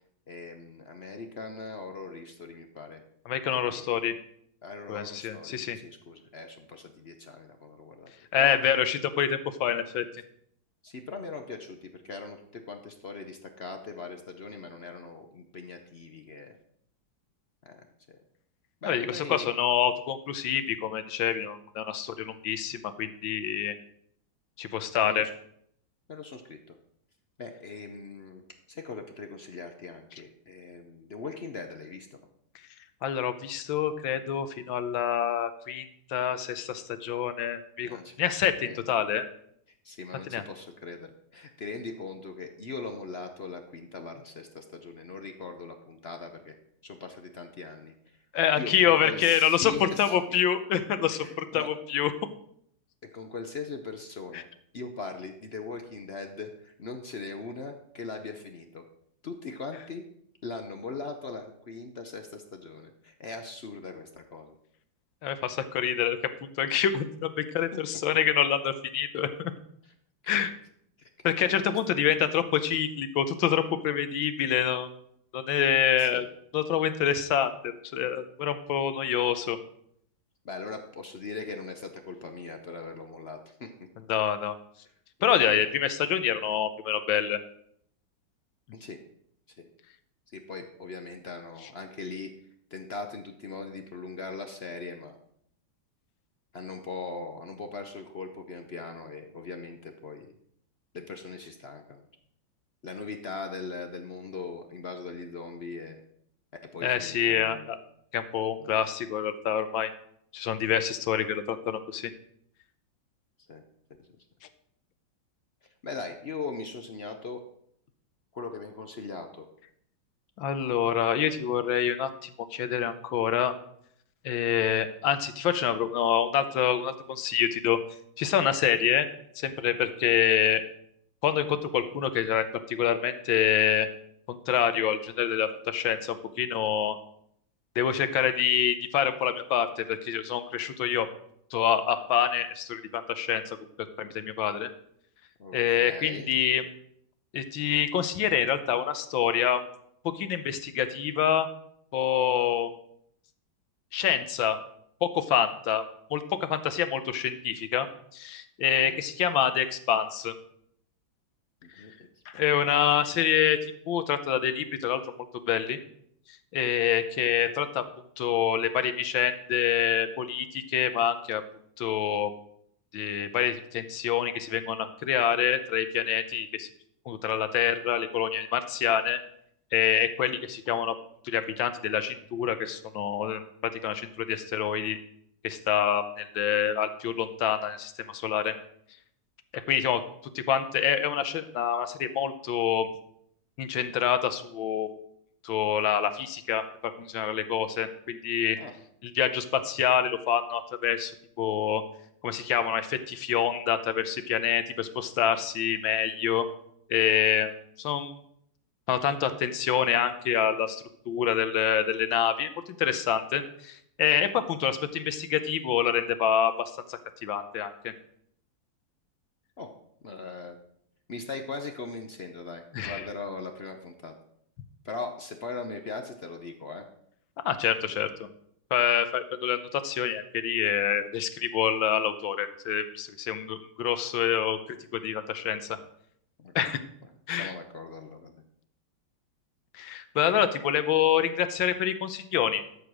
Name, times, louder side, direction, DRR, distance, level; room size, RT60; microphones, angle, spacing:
voice 1, 0.3-3.0 3.7-4.0 4.6-8.6 10.8-16.6 17.6-18.2 18.8-19.5 24.9-25.3 26.1-26.8 27.4-32.2 37.8-38.9 39.8-46.6 46.8-48.2 48.6-50.2 51.1-51.7 53.1-54.5 54.7-58.8 59.2-60.0 60.4-64.6 67.7-67.8 69.8-69.9 70.2-70.5 71.0-72.0 76.0-76.3 80.4-83.7 84.8-84.9 85.5-85.6 88.7-89.0 89.5-89.7 90.3-92.3 92.7-95.2 96.5-100.4 100.9-102.1 102.8-106.0 106.7-107.7 108.6-108.8 110.7-110.8 113.5-113.6 114.0-114.2 115.6-117.4 118.3-119.5 124.6-124.7 128.4-128.6 145.4-146.3 158.8-159.0 161.6-162.4 198.6-198.7 219.6-219.7 220.0-220.6 221.1-224.2 224.8-226.9 236.4-236.7 237.3-238.4, left 4 dB, 60° left, 6 dB, 0.6 m, -40 dB
voice 2, 3.3-4.1 4.9-5.8 8.3-10.0 18.9-23.7 24.6-25.3 33.0-39.2 40.3-40.4 48.3-52.1 54.3-54.4 65.2-66.2 66.6-69.5 70.3-70.5 71.2-74.9 75.3-76.3 76.5-79.6 84.1-84.6 85.2-87.4 106.8-107.8 108.1-109.9 110.3-112.1 120.4-123.5 124.2-127.8 128.2-129.1 129.4-130.6 131.2-133.9 134.3-137.0 137.8-141.1 141.5-143.6 144.0-144.7 145.5-146.6 147.3-149.6 150.0-151.5 151.9-152.7 153.9-154.6 155.0-155.8 156.1-157.9 158.1-160.3 161.8-161.9 162.3-163.6 163.9-165.0 165.5-165.8 166.5-167.8 168.2-171.4 171.8-172.3 172.9-176.7 177.1-179.2 179.7-181.0 181.2-185.0 185.4-188.5 189.5-190.0 190.3-192.9 193.6-194.9 195.4-198.6 199.2-201.1 201.4-201.8 202.2-206.5 206.9-208.1 208.9-212.5 212.8-216.5 216.9-217.9 222.7-223.0 227.4-228.1 228.7-235.8 236.5-236.8 237.3-237.5 239.7-242.6, left 10 dB, 80° left, 11 dB, 1.5 m, -26 dB
13.0 x 5.0 x 6.2 m, 0.69 s
omnidirectional pair, 2.1 m